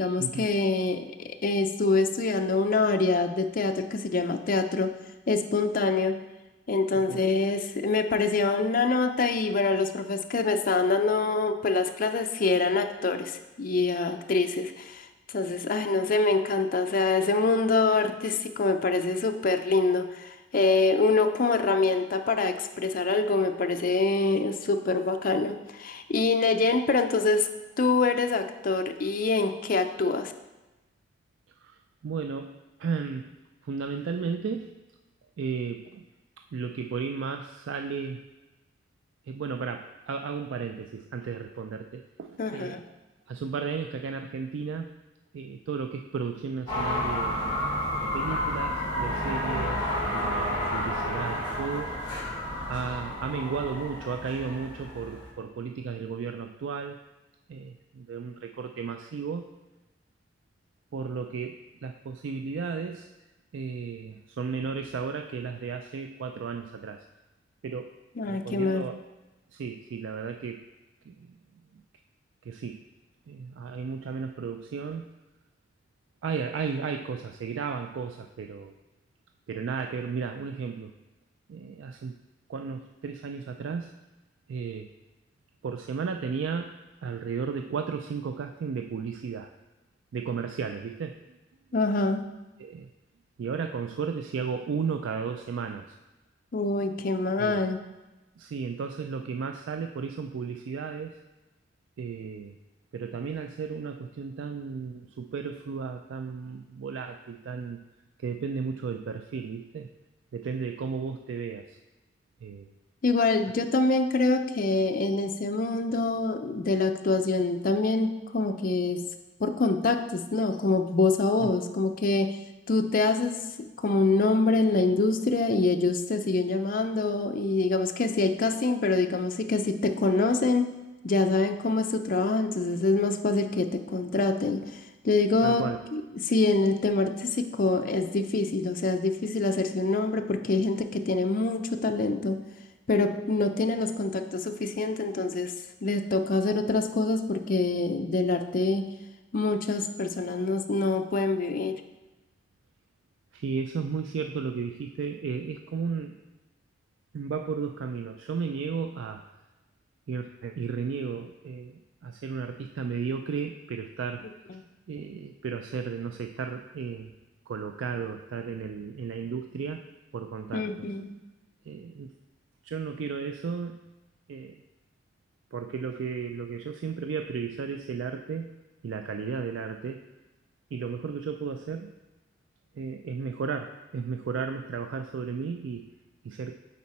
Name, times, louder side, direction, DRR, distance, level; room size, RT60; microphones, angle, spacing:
voice 1, 0.0-4.9 5.3-6.2 6.7-27.5 27.8-30.3 42.4-42.8 68.2-68.9 91.7-92.2 96.5-97.8 113.0-119.0 119.4-122.4 122.7-123.4 123.8-130.7 131.0-135.6 135.9-136.0 136.3-142.4 142.9-145.5 145.8-148.8 149.3-151.8 170.5-171.1, left 3 dB, 50° left, 7 dB, 0.5 m, -25 dB
voice 2, 31.6-33.3 33.6-34.7 35.4-36.0 36.5-38.2 39.2-42.8 43.3-44.9 45.3-47.4 48.0-51.9 52.7-57.0 57.5-59.5 60.9-61.5 61.8-63.1 63.5-67.0 67.6-67.9 68.3-69.0 69.5-70.6 71.1-71.4 72.4-72.8 73.3-75.0 76.2-78.7 79.5-80.9 81.5-82.2 82.5-83.9 84.5-84.9 85.6-86.7 87.0-89.5 90.1-91.4 92.6-92.9 93.4-96.0 97.4-97.6 98.4-101.2 102.0-102.6 102.9-107.8 108.2-109.9 110.3-111.8 112.4-112.7 121.4-121.5 135.4-135.8 153.3-156.1 157.1-159.2 160.1-164.2 164.9-167.1 167.5-169.8 170.1-170.9 171.7-172.1 172.6-173.8 174.3-174.6 175.5-178.5 178.8-180.0 180.7-181.9 182.7-185.9 186.2-186.6, right 5 dB, 85° right, 6 dB, 0.3 m, -34 dB
sound 1, 46.7-55.3, left 1 dB, 25° left, 1.7 m, -31 dB
8.5 x 4.2 x 4.2 m, 1.1 s
head